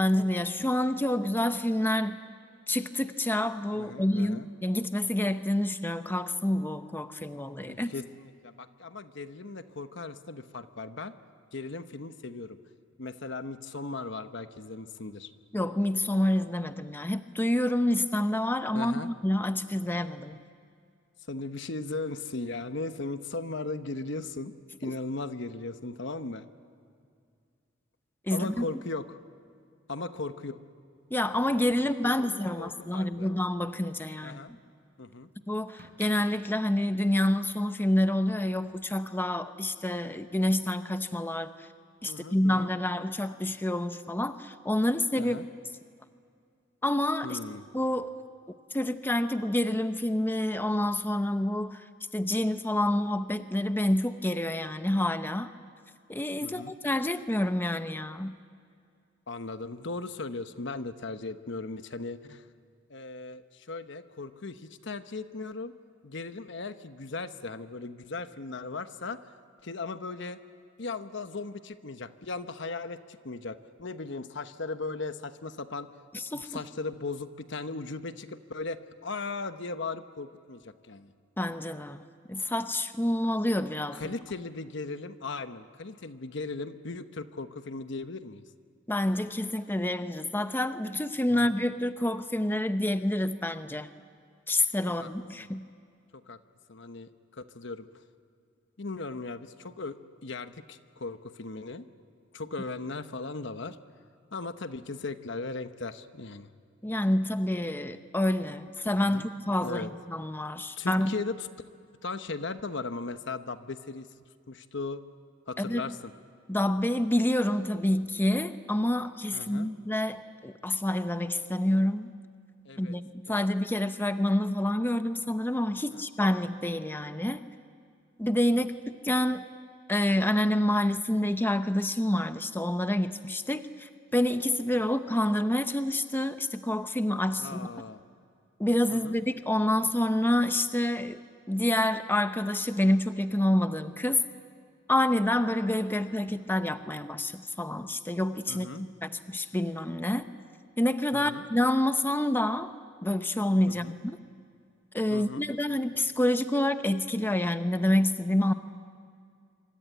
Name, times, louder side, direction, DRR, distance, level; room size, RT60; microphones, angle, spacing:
voice 1, 0.0-2.2 2.7-7.9 15.5-20.4 24.8-24.9 28.3-28.6 31.1-34.6 35.5-41.7 42.0-45.4 46.8-47.4 47.7-48.1 48.7-51.8 52.1-55.5 56.1-58.4 76.1-76.5 81.4-82.0 82.3-84.1 88.9-93.9 94.5-95.7 106.8-111.1 115.6-115.8 116.5-122.1 122.8-127.4 128.2-129.5 129.9-137.7 138.6-141.2 141.5-144.2 144.9-148.7 149.0-150.3 150.8-152.7 153.0-154.2 154.9-158.5, left 1 dB, 10° left, 9 dB, 0.8 m, -28 dB
voice 2, 3.7-4.5 7.7-11.1 11.5-12.6 13.0-15.3 18.7-19.1 21.3-24.5 24.8-26.5 28.3-29.2 29.9-30.6 31.8-33.3 34.2-34.5 35.0-35.3 42.1-42.7 45.2-45.5 47.2-47.7 56.4-56.7 59.3-62.4 62.9-65.7 66.0-69.2 69.6-70.4 70.8-75.9 76.3-81.1 83.9-88.4 91.3-91.5 95.0-95.1 96.1-96.4 96.7-97.9 98.8-100.0 100.2-101.9 102.3-103.8 104.3-106.5 109.1-109.3 109.6-109.9 110.8-111.5 112.0-114.1 114.5-115.0 115.5-116.1 119.3-119.7 122.6-122.9 123.3-123.5 125.8-126.1 137.4-138.0 138.9-139.2 148.5-148.8 151.1-151.4 153.7-153.9 155.1-155.4, left 3 dB, 65° left, 10 dB, 1.1 m, -37 dB
sound 1, 30.9-33.3 33.7-35.1 35.5-37.7 38.0-38.2, right 4 dB, 60° right, 3.3 m, -53 dB
25.5 x 25.0 x 9.2 m, 2.3 s
head